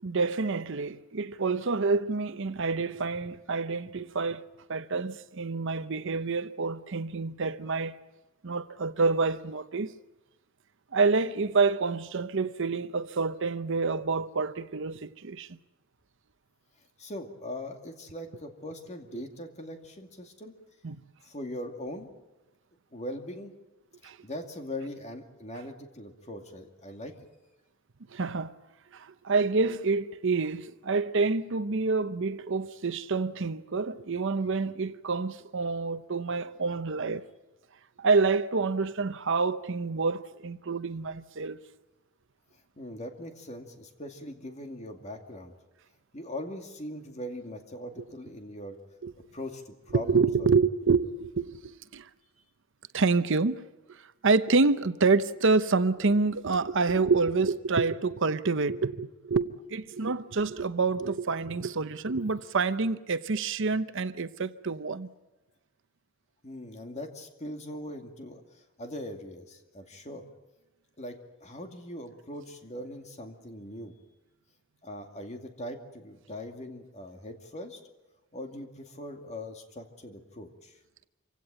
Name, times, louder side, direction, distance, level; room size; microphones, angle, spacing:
voice 1, 0.0-4.4 4.7-8.0 8.4-9.9 10.9-15.6 20.8-21.0 24.0-24.2 28.1-28.5 28.9-37.2 38.0-41.6 49.0-49.1 49.9-52.1 52.9-53.6 53.9-65.1, right 4 dB, 60° right, 0.8 m, -27 dB
voice 2, 17.0-20.6 21.2-22.1 22.9-23.5 24.2-27.1 42.8-45.5 46.1-48.8 49.3-50.5 66.4-70.3 71.0-74.0 74.8-77.8 78.3-80.7, left 1 dB, 35° left, 2.4 m, -41 dB
26.0 x 16.5 x 8.9 m
head